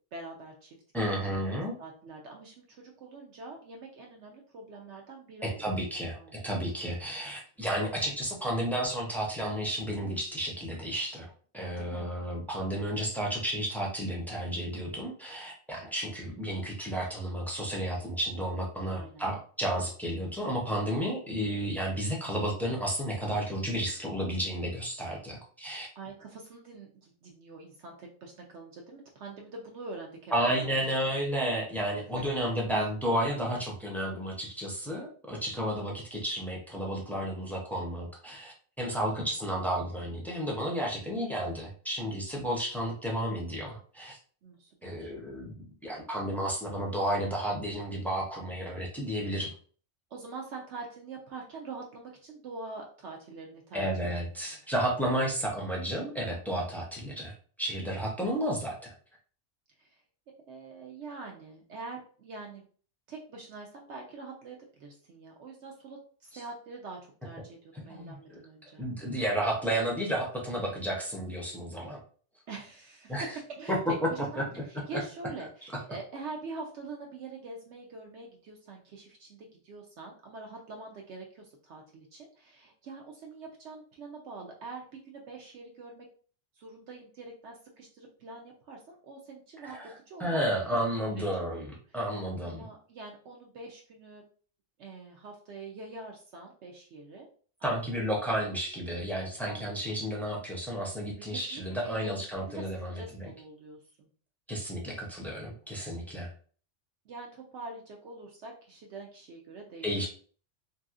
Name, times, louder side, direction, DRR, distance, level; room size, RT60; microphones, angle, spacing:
voice 1, 0.1-1.2 1.5-5.7 6.1-6.6 11.8-12.1 18.9-19.3 26.0-30.9 44.4-45.1 50.1-53.9 54.5-54.6 59.8-60.0 60.5-62.6 63.1-68.8 72.5-73.3 73.6-74.4 74.7-86.1 86.6-89.8 90.1-90.4 91.2-91.7 92.4-94.2 94.8-97.3 97.6-97.8 98.1-98.2 99.4-99.8 101.3-102.1 102.4-102.7 102.9-104.1 107.1-110.1, right 3 dB, 70° right, 0 dB, 0.8 m, -45 dB
voice 2, 0.9-1.7 5.4-11.3 11.5-25.9 30.3-44.2 44.8-45.5 45.8-49.5 53.7-57.3 57.6-58.9 67.9-72.0 73.1-73.3 73.7-73.9 74.4-74.5 89.6-89.9 90.2-92.6 97.6-103.3 104.5-106.3 109.8-110.1, right 1 dB, 5° left, -3 dB, 0.3 m, -32 dB
3.0 x 2.7 x 2.4 m, 0.43 s
omnidirectional pair, 1.3 m